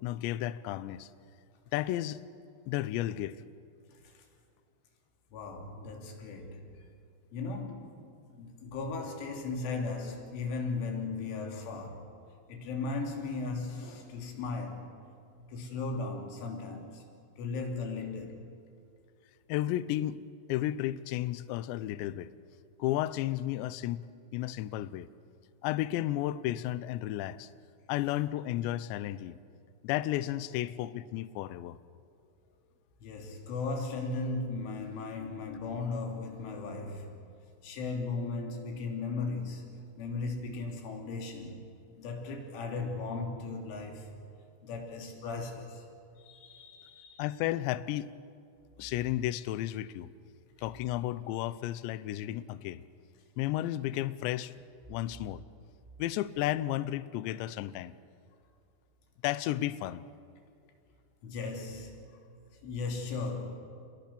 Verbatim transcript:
you know gave that calmness. That is the real gift. Wow, that's great. You know, Goa stays inside us even when we are far. It reminds me us to smile, to slow down sometimes, to live a little. Every team, every trip changed us a little bit. Goa changed me a sim- in a simple way. I became more patient and relaxed. I learned to enjoy silently. That lesson stayed for with me forever. Yes, Goa strengthened my, my, my bond of, with my wife. Shared moments became memories. Memories became foundation. That trip added warmth to life that is priceless. I felt happy sharing these stories with you. Talking about Goa feels like visiting again. Memories became fresh once more. We should plan one trip together sometime. That should be fun. Yes, yes, sure.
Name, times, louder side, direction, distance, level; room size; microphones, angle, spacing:
voice 1, 0.0-1.1 1.7-2.2 2.7-3.4 19.5-20.2 20.5-22.3 22.8-24.0 24.3-25.1 25.6-27.5 27.9-29.4 29.8-31.8 47.2-48.1 48.8-50.1 50.6-52.8 53.4-54.5 54.9-55.4 56.0-57.9 59.2-60.0, left 14 dB, 85° left, 2.5 m, -33 dB
voice 2, 3.9-4.3 5.3-6.8 7.3-8.0 8.4-12.1 12.5-15.0 15.5-17.0 17.4-18.4 33.0-37.2 37.6-41.7 42.0-44.2 44.6-45.9 46.2-47.2 61.2-62.1 62.6-63.6, left 3 dB, 70° left, 5.3 m, -37 dB
29.5 x 22.5 x 6.9 m
omnidirectional pair, 6.0 m